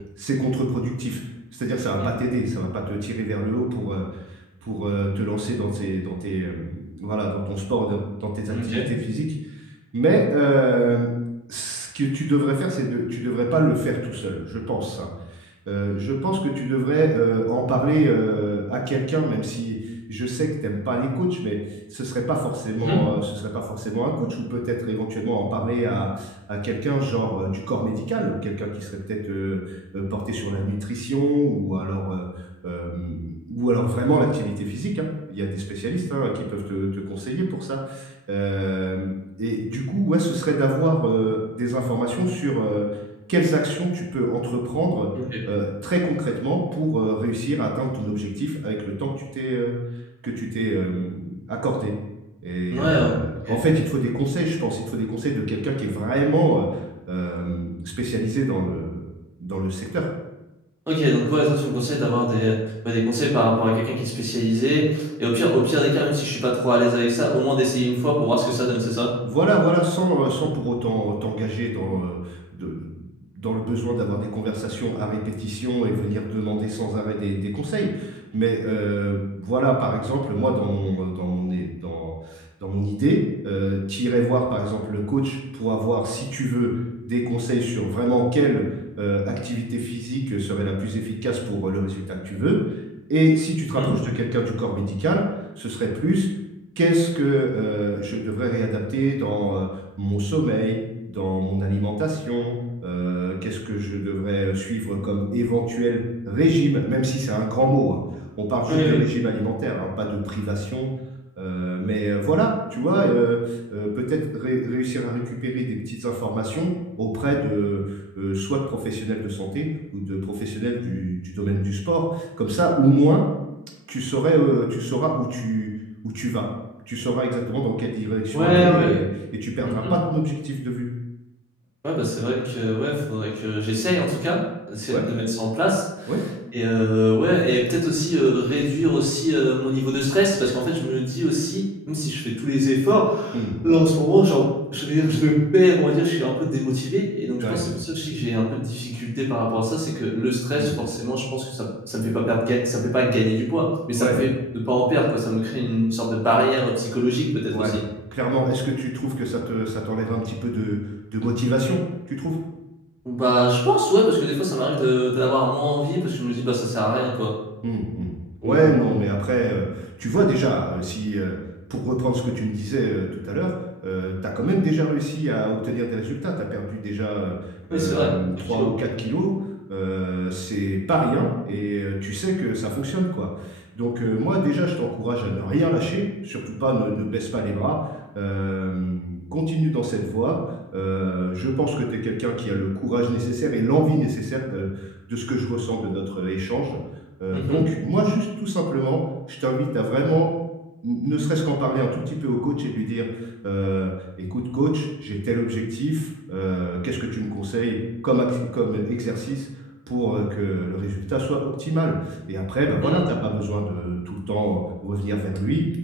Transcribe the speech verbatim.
c'est contre-productif. C'est-à-dire que ça ne va pas t'aider, ça ne va pas te tirer vers le haut pour, pour te lancer dans, tes, dans, tes, voilà, dans ton sport, dans tes activités okay. physiques. Mais euh, ce que tu devrais faire, c'est que tu ne devrais pas le faire tout seul, je pense ça. Euh, je pense que tu devrais euh, en parler euh, à quelqu'un, même si je sais que tu n'aimes pas les coachs, mais ce ne serait pas forcément, mmh. euh, ce serait pas forcément un coach, ou peut-être éventuellement en parler à, à quelqu'un genre euh, du corps médical, quelqu'un qui serait peut-être euh, porté sur la nutrition, ou alors, euh, euh, ou alors vraiment l'activité physique. Hein. Il y a des spécialistes hein, qui peuvent te, te conseiller pour ça. Euh, et du coup, ouais, ce serait d'avoir euh, des informations sur... Euh, quelles actions tu peux entreprendre okay. euh, très concrètement pour euh, réussir à atteindre ton objectif avec le temps que tu t'es euh, que tu t'es euh, accordé. Et, ouais, euh, okay. En fait, il te faut des conseils, je pense. Il te faut des conseils de quelqu'un qui est vraiment euh, spécialisé dans le, dans le secteur. Ok, donc ouais, toi tu me conseilles d'avoir des, bah, des conseils par rapport à quelqu'un qui est spécialisé, et au pire, au pire des cas, même si je suis pas trop à l'aise avec ça, au moins d'essayer une fois pour voir ce que ça donne, c'est ça? Voilà, voilà, sans, sans pour autant t'engager dans... De, dans le besoin d'avoir des conversations à répétition et venir demander sans arrêt des, des conseils. Mais euh, voilà, par exemple, moi, dans mon, dans mon, dans, dans mon idée, euh, tu irais voir, par exemple, le coach pour avoir, si tu veux, des conseils sur vraiment quelle euh, activité physique serait la plus efficace pour le résultat que tu veux. Et si tu te rapproches de quelqu'un du corps médical, ce serait plus qu'est-ce que euh, je devrais réadapter dans euh, mon sommeil, dans mon alimentation, euh, qu'est-ce que je devrais suivre comme éventuel régime, même si c'est un grand mot, hein. On parle juste oui. de régime alimentaire, hein, pas de privation, euh, mais euh, voilà, tu vois, euh, euh, peut-être ré réussir à récupérer des petites informations auprès de euh, soit de professionnels de santé ou de professionnels du, du domaine du sport, comme ça au moins tu saurais, euh, tu sauras où tu, où tu vas, tu sauras exactement dans quelle direction ouais, aller, ouais. Et, et tu perdras mm-hmm. pas ton objectif de vue. Ouais, bah c'est vrai que ouais, faudrait que j'essaye en tout cas, essayer ouais. de mettre ça en place. Ouais. Et euh, ouais, et peut-être aussi euh, réduire aussi euh, mon niveau de stress, parce qu'en fait je me dis aussi, même si je fais tous les efforts, mmh. là en ce moment genre, je veux dire, je me perds, on va dire, je suis un peu démotivé, et donc je ouais. pense que c'est pour ça aussi que j'ai un peu de difficulté par rapport à ça, c'est que le stress, forcément, je pense que ça, ça me fait pas perdre, ça me fait pas gagner du poids, mais ça ouais. me fait de pas en perdre, quoi. Ça me crée une sorte de barrière psychologique peut-être ouais. aussi. Clairement, est-ce que tu trouves que ça te, ça t'enlève un petit peu de, de motivation, tu trouves? Bah, je pense, ouais, parce que des fois ça m'arrive de, d'avoir moins envie, parce que je me dis, bah ça sert à rien, quoi. Mmh, mmh. Ouais, non, mais après, euh, tu vois déjà, euh, si, euh, pour reprendre ce que tu me disais euh, tout à l'heure, euh, tu as quand même déjà réussi à obtenir des résultats, tu as perdu déjà euh, oui, euh, trois ou quatre kilos, euh, c'est pas rien, et euh, tu sais que ça fonctionne, quoi. Donc euh, moi déjà, je t'encourage à ne rien lâcher, surtout pas, ne, ne baisse pas les bras. Euh, continue dans cette voie. Euh, je pense que tu es quelqu'un qui a le courage nécessaire et l'envie nécessaire de, de ce que je ressens de notre échange. Euh, mm-hmm. Donc moi juste tout simplement, je t'invite à vraiment, ne serait-ce qu'en parler un tout petit peu au coach et lui dire euh, écoute coach, j'ai tel objectif, euh, qu'est-ce que tu me conseilles comme, comme exercice pour que le résultat soit optimal. Et après, ben voilà, tu n'as pas besoin de tout le temps revenir vers lui.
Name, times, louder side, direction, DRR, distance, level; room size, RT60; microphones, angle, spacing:
voice 1, 0.2-1.2 1.6-4.0 4.6-6.7 7.0-8.8 9.1-9.3 9.9-11.1 11.5-15.1 15.4-19.8 20.1-21.6 21.9-32.3 32.6-39.1 39.4-42.9 43.3-45.1 45.4-49.7 50.2-51.2 51.5-51.9 52.4-59.0 59.4-60.1 69.2-73.0 73.3-86.7 87.0-88.6 89.0-92.8 93.1-95.2 95.6-96.3 96.8-99.7 100.0-100.8 101.1-102.6 102.8-106.0 106.3-108.0 108.4-110.9 111.4-116.7 117.0-119.7 119.9-123.2 123.9-125.7 126.1-126.4 126.9-129.0 129.4-130.9 134.9-135.0 136.1-136.2 143.3-143.6 147.4-147.6 150.6-150.7 154.0-154.2 157.5-157.7 158.1-161.8 162.1-162.4 167.6-168.1 168.4-171.4 171.7-173.5 173.8-179.3 179.7-190.4 190.7-196.8 197.2-199.0 199.3-200.3 200.8-203.9 204.2-207.8 208.0-209.5 209.9-215.7, right 2 dB, 60° right, 1 dB, 0.5 m, -24 dB
voice 2, 8.5-8.9 22.8-23.0 45.2-45.4 52.7-53.1 53.4-53.6 60.9-62.6 62.8-69.1 93.8-93.9 108.7-109.0 128.3-129.0 129.6-129.9 131.8-136.1 136.5-154.3 154.7-157.8 163.0-167.4 168.4-168.5 177.7-178.1 178.4-178.7 197.3-197.6 212.8-213.1, equal, 10° right, -4 dB, 0.7 m, -22 dB
4.6 x 2.2 x 2.4 m, 0.94 s
head